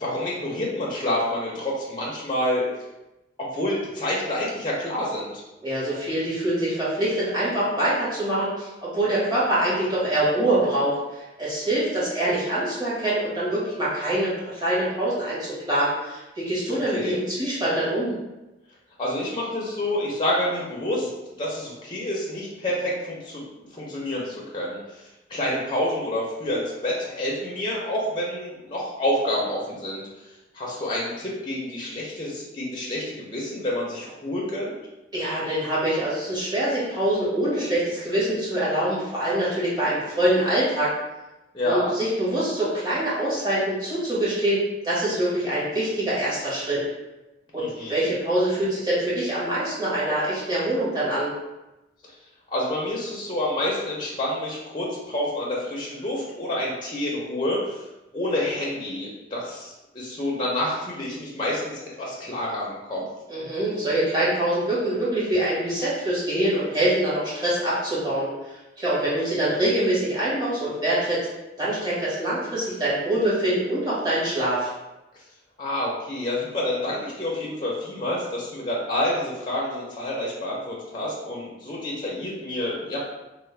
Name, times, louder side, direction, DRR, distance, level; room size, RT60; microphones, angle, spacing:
voice 1, 0.0-2.6 3.4-5.4 16.7-17.2 19.0-21.1 21.4-23.4 23.7-30.0 30.5-34.8 41.5-41.9 47.6-48.1 52.5-57.9 58.1-63.0 75.6-83.0, left 1 dB, 25° left, -4 dB, 0.5 m, -28 dB
voice 2, 5.6-18.1 35.1-40.9 41.6-46.8 47.5-51.3 63.3-68.3 68.8-71.2 71.6-74.7, right 1 dB, 20° right, -9 dB, 1.3 m, -24 dB
3.2 x 2.1 x 3.2 m, 1.0 s
head